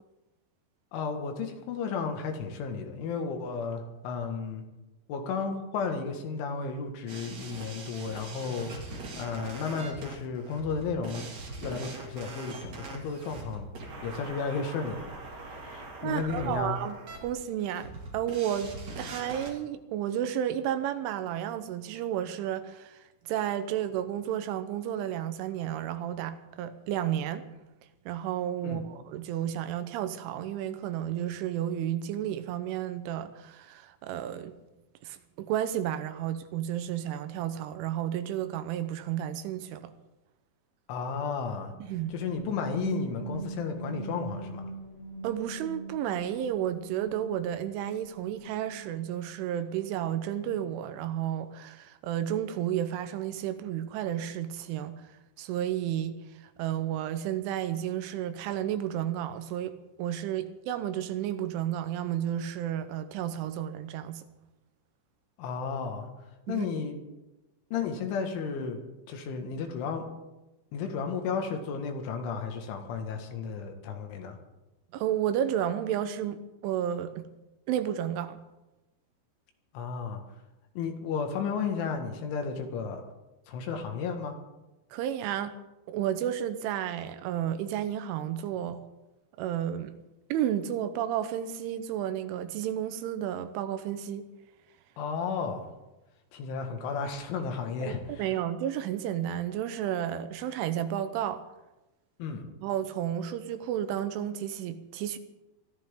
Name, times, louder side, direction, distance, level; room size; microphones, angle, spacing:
voice 1, 0.9-4.6 5.1-11.3 11.6-13.7 14.0-16.7 28.6-28.8 40.9-41.7 42.1-44.7 65.4-66.1 66.5-67.0 67.7-68.8 69.1-70.0 70.7-74.4 79.7-80.2 80.8-83.0 83.5-84.3 95.0-95.7 96.3-98.3 102.2-102.4, left 5 dB, 80° left, 4.2 m, -33 dB
sound 1, 7.1-19.5, right 3 dB, 40° right, 2.9 m, -42 dB
voice 2, 16.0-27.4 28.1-34.6 35.0-39.9 41.8-42.1 45.2-55.0 55.4-56.2 56.6-64.3 66.5-66.7 74.9-77.2 77.7-78.4 84.9-85.5 85.9-88.8 89.4-89.9 90.3-94.2 97.8-97.9 98.2-101.4 102.6-105.2, right 10 dB, 90° right, 3.4 m, -32 dB
sound 2, 41.7-49.5, right 2 dB, 55° left, 4.2 m, -42 dB
23.5 x 14.0 x 3.8 m
omnidirectional pair, 5.5 m